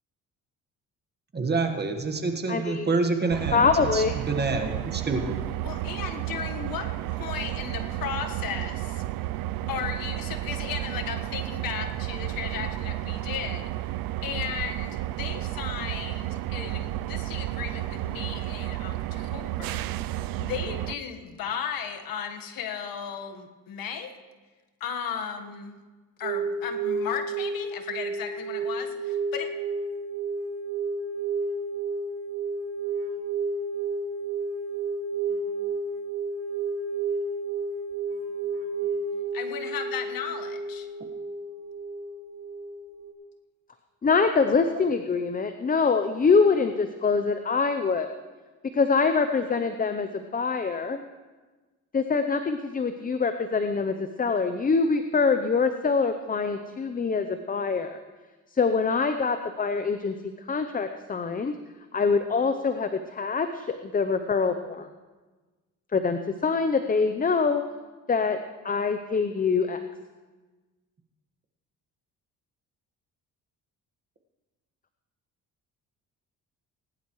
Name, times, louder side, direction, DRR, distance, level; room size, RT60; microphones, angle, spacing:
voice 1, 1.3-5.4, right 3 dB, 30° right, 4 dB, 1.5 m, -27 dB
voice 2, 2.5-2.9 3.5-4.2 44.0-48.1 48.7-51.0 51.9-58.0 58.6-60.1 60.5-61.5 61.9-64.9 65.9-67.6 68.1-68.4 68.6-69.8, left 5 dB, 25° left, 8 dB, 0.7 m, -24 dB
sound 1, 3.3-20.9, right 15 dB, 75° right, 0.5 m, -32 dB
voice 3, 5.6-9.0 9.7-13.9 14.2-19.9 20.4-24.1 24.8-25.8 26.2-29.5 39.3-40.9, left 7 dB, 75° left, 5 dB, 1.5 m, -35 dB
sound 2, 26.2-43.1, right 3 dB, 50° right, 3.8 m, -31 dB
20.5 x 11.5 x 3.1 m, 1.3 s
cardioid pair, 90°, 34 cm